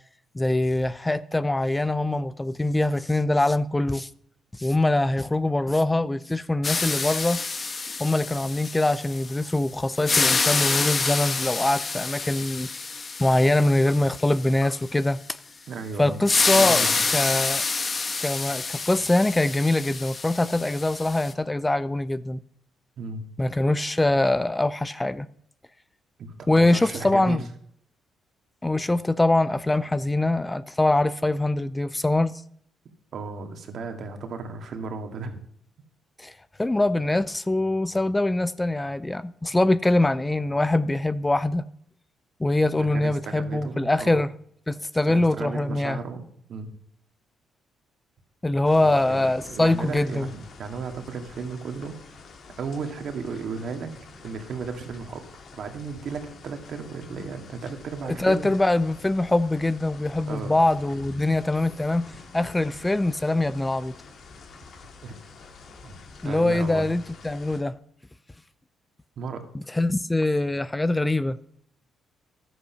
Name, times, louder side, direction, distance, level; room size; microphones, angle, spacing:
voice 1, 0.3-4.1 4.6-7.4 8.0-12.7 13.2-15.2 16.0-16.8 17.1-17.6 18.2-22.4 23.4-25.3 26.5-27.4 28.6-32.3 36.2-36.3 36.6-41.6 42.4-44.3 44.7-46.0 48.4-50.3 58.2-62.1 62.3-63.9 66.2-67.7 69.7-71.4, left 2 dB, 15° left, 0.5 m, -23 dB
sound 1, 6.6-9.6 9.9-14.7 16.3-21.3, left 4 dB, 35° left, 1.1 m, -27 dB
voice 2, 15.7-16.2 16.5-17.0 23.0-23.2 26.2-27.4 33.1-35.4 42.8-44.2 45.1-46.2 46.5-46.7 48.8-49.2 49.5-52.0 52.6-53.9 54.2-55.2 55.6-58.5 60.3-60.5 65.0-65.2 65.8-66.0 66.2-66.9 69.2-69.4, right 4 dB, 60° right, 2.0 m, -35 dB
sound 2, 48.6-67.6, left 4 dB, 60° left, 1.9 m, -47 dB
11.5 x 8.2 x 5.8 m
cardioid pair, 90°, 0 cm